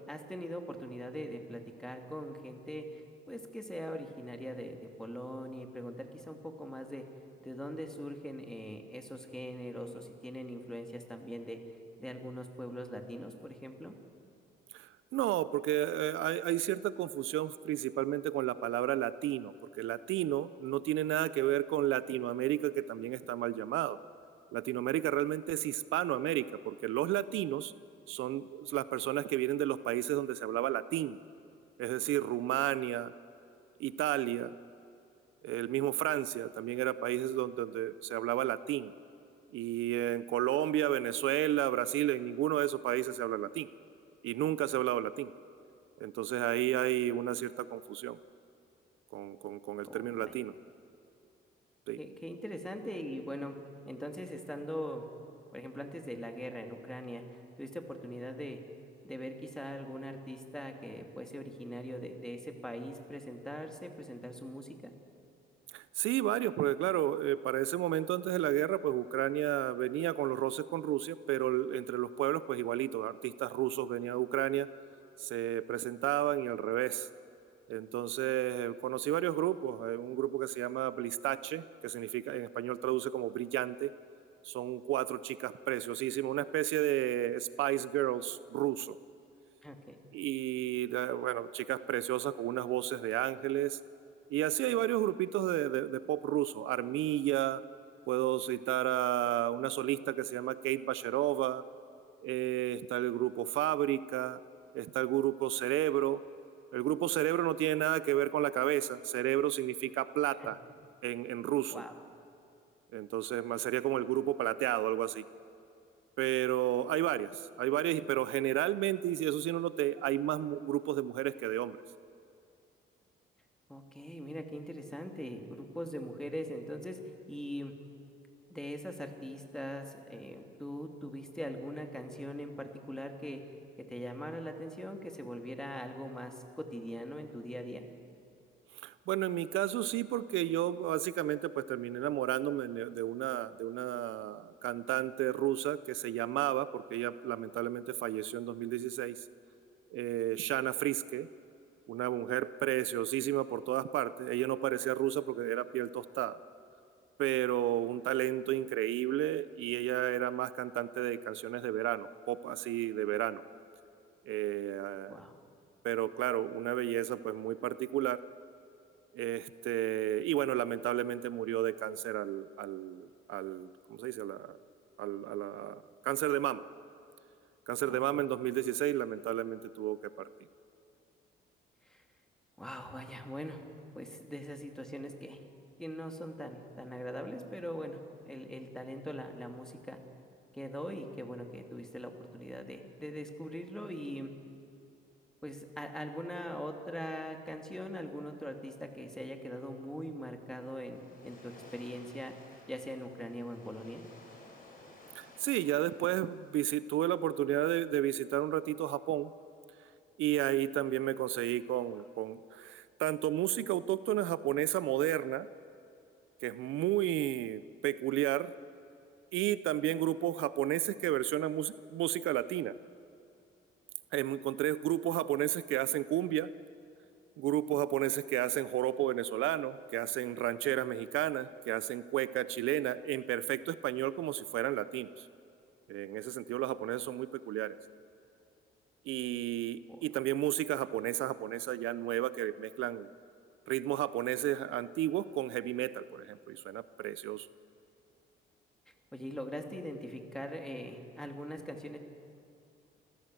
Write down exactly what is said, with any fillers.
¿has tenido oportunidad de de platicar con gente, pues, que sea originaria de de Polonia y preguntar quizá un poco más de de dónde surgen, eh, esos géneros o si tienen influencias también de de algunos pueblos latinos, por ejemplo? No, porque eh, hay, hay cierta confusión principalmente con la palabra latino, porque latino no tiene nada que ver con Latinoamérica, que también está mal llamado. Latinoamérica realmente es Hispanoamérica, porque los latinos son las personas que vienen de los países donde se hablaba latín, es decir, Rumania, Italia, el mismo Francia, también eran países donde, donde se hablaba latín. Y en Colombia, Venezuela, Brasil, en ninguno de esos países se habla latín. Y nunca se ha hablado latín. Entonces ahí hay una cierta confusión con, con, con el término latino. Sí. Qué, qué interesante. Y bueno, entonces estando, por ejemplo, antes de la guerra en Ucrania, ¿tuviste oportunidad de, de ver quizá algún artista que fuese originario de, de ese país presentarse, presentar su música? Sí, varios, porque claro, eh, para ese momento antes de la guerra, pues Ucrania venía con los roces con Rusia, pero entre los pueblos, pues igualito, artistas rusos venían de Ucrania, se presentaban y al revés. Entonces, eh, conocí varios grupos, eh, un grupo que se llama Blistache, que significa, en español traduce como brillante, son cuatro chicas preciosísimas, una especie de Spice Girls ruso. Okay. Y bueno, chicas preciosas con unas voces de ángeles. Y así hay varios grupitos de, de, de pop ruso. Armilla, puedo citar a una solista que se llama Kate Bacherova, eh, está el grupo Fábrica, está el grupo Cerebro. El grupo Cerebro no tiene nada que ver con la cabeza, cerebro significa plata en, en ruso. Wow. Entonces más sería como el grupo plateado, algo así. Pero hay varias, hay varias, pero generalmente, y eso sí no noté, hay más grupos de mujeres que de hombres. Ok, mira qué interesante, grupos de mujeres entonces, y de esas artistas, eh, ¿tú tuviste alguna canción en particular que, que te llamara la atención, que se volviera algo más cotidiano en tu día a día? Bueno, en mi caso sí, porque yo básicamente pues terminé enamorándome de una, de una cantante rusa que se llamaba, porque ella lamentablemente falleció en dos mil dieciséis, eh, Shana Friske, una mujer preciosísima por todas partes. Ella no parecía rusa porque era piel tostada, pero un talento increíble, y ella era más cantante de canciones de verano, pop así de verano. Eh, wow. Pero claro, una belleza pues muy particular. Este, y bueno, lamentablemente murió de cáncer al, al, al ¿cómo se dice? A la, al, a la, cáncer de mama. Cáncer de mama en dos mil dieciséis, lamentablemente tuvo que partir. Wow, vaya, bueno, pues de esas situaciones que, que no son tan, tan agradables, pero bueno, el, el talento, la, la música quedó, y qué bueno que tuviste la oportunidad de, de descubrirlo. Y pues a, alguna otra canción, algún otro artista que se haya quedado muy marcado en, en tu experiencia, ya sea en Ucrania o en Polonia. Sí, ya después visit, tuve la oportunidad de, de visitar un ratito Japón, y ahí también me conseguí con, con tanto música autóctona japonesa moderna, que es muy peculiar, y también grupos japoneses que versionan música latina. Encontré grupos japoneses que hacen cumbia, grupos japoneses que hacen joropo venezolano, que hacen rancheras mexicanas, que hacen cueca chilena, en perfecto español como si fueran latinos. En ese sentido los japoneses son muy peculiares. Y, y también música japonesa, japonesa ya nueva, que mezclan ritmos japoneses antiguos con heavy metal, por ejemplo, y suena precioso. Oye, ¿y lograste identificar eh, algunas canciones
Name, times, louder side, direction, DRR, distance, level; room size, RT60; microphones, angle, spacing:
voice 1, 0.1-7.0 7.4-11.6 12.0-13.9 49.8-50.3 52.0-53.5 53.9-55.0 55.5-57.2 57.6-58.6 59.0-64.9 89.6-90.0 110.4-110.5 111.7-111.9 123.7-127.0 127.3-127.7 128.5-133.4 133.9-137.8 165.1-165.3 177.9-178.0 181.8-182.0 182.6-183.6 183.9-185.4 185.8-188.0 188.2-190.0 190.5-194.3 195.4-202.3 202.7-204.0 249.1-252.0, equal, 5° left, 3 dB, 2.8 m, -42 dB
voice 2, 14.7-24.0 24.5-27.7 28.1-31.2 31.8-33.1 33.8-34.5 35.4-38.9 39.5-43.7 44.2-45.3 46.0-48.2 49.1-50.5 51.9-52.0 65.7-74.7 75.2-77.1 77.7-83.9 84.4-89.0 90.1-93.8 94.3-97.6 98.1-101.6 102.2-104.4 104.7-106.2 106.7-110.6 111.0-111.8 112.9-115.2 116.2-121.8 138.8-149.3 149.9-151.3 151.9-156.4 157.2-163.4 164.3-165.2 165.8-168.2 169.1-174.6 175.0-176.6 177.7-180.3 205.1-209.3 210.2-215.5 216.4-218.5 219.3-222.7 224.1-226.5 227.4-235.3 235.9-237.8 239.1-243.1 243.7-247.5, right 13 dB, 85° right, 16 dB, 0.6 m, -32 dB
Waves surf, 200.5-207.3, left 2 dB, 45° left, 6.7 m, -57 dB
29.0 x 15.5 x 7.8 m, 2.6 s
cardioid pair, 90°, 20 cm